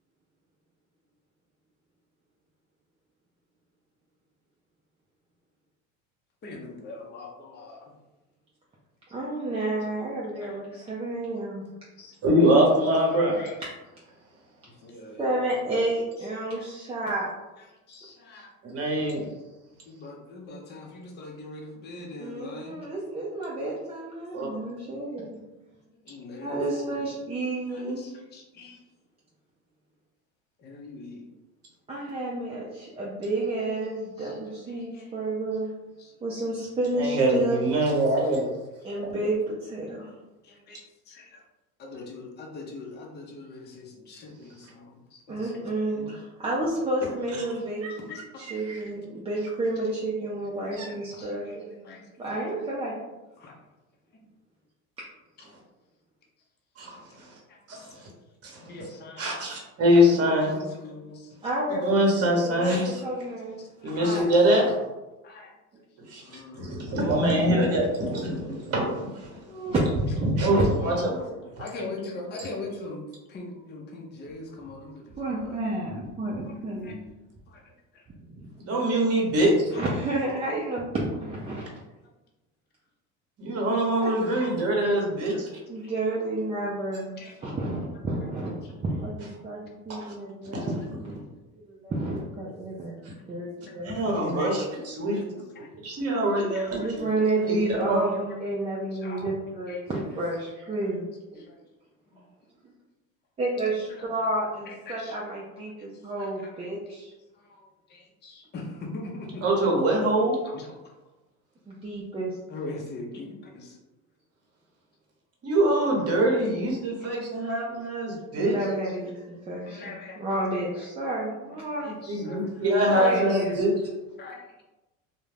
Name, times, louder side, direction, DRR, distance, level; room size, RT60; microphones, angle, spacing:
voice 1, 6.4-7.9 10.4-10.9 12.0-12.2 12.6-13.6 14.7-15.6 16.2-16.7 17.0-17.1 17.6-18.6 19.0-19.2 19.9-22.8 24.5-24.7 26.0-27.1 27.7-28.8 30.6-31.3 34.2-35.1 36.0-36.1 37.8-38.0 38.3-38.5 40.4-41.4 41.8-45.6 45.9-46.1 47.9-48.2 49.8-50.2 50.9-52.1 52.5-52.6 53.4-53.5 54.1-54.2 55.4-55.5 57.5-57.6 58.0-58.1 58.6-59.4 59.9-61.3 62.7-62.8 63.6-64.4 65.2-65.5 66.2-67.1 70.1-70.2 70.5-71.0 71.6-75.7 76.8-76.9 77.5-77.6 77.9-78.0 79.7-80.0 84.3-84.5 85.3-85.4 85.8-85.9 87.2-87.3 88.1-88.3 88.6-88.7 93.7-93.8 94.4-94.6 95.4-95.7 96.5-96.9 97.4-97.5 97.9-98.6 98.9-99.2 99.7-100.1 100.8-100.9 101.4-101.6 102.1-102.2 103.7-104.3 104.6-105.9 106.2-107.0 107.3-109.4 110.4-110.9 112.5-113.8 116.0-116.1 117.0-117.1 117.4-117.9 118.6-119.0 119.6-120.2 120.7-120.9 121.4-123.6 124.2-124.6, left 2 dB, 25° left, -1 dB, 0.6 m, -43 dB
voice 2, 9.1-11.7 15.2-17.3 22.2-25.4 26.4-28.0 31.9-35.7 36.2-37.6 38.8-40.1 45.3-48.0 48.4-51.6 52.2-53.0 55.0-55.1 61.4-63.6 64.0-64.2 69.4-71.3 75.2-77.0 78.2-78.5 79.7-81.7 84.0-84.6 85.7-89.6 89.9-91.2 91.7-93.0 93.3-94.4 96.7-101.4 102.6-102.7 103.4-107.1 111.7-112.4 118.4-121.9 122.9-123.7, right 2 dB, 15° right, -5 dB, 0.4 m, -30 dB
voice 3, 12.2-13.4 18.6-19.3 24.3-24.5 37.0-38.5 39.1-39.2 47.8-47.9 48.4-48.8 50.8-50.9 56.8-57.0 57.7-58.1 58.4-58.6 59.2-60.6 61.8-63.0 63.8-64.7 66.1-69.7 70.4-71.1 71.6-71.7 78.6-79.7 83.4-85.5 89.9-90.1 90.5-90.6 93.0-93.1 93.8-95.2 95.8-96.8 97.4-98.0 109.4-110.4 115.4-118.5 122.1-123.7, right 1 dB, 35° right, -1 dB, 1.0 m, -24 dB
2.3 x 2.1 x 3.2 m, 1.0 s
hypercardioid pair, 90°, 42 cm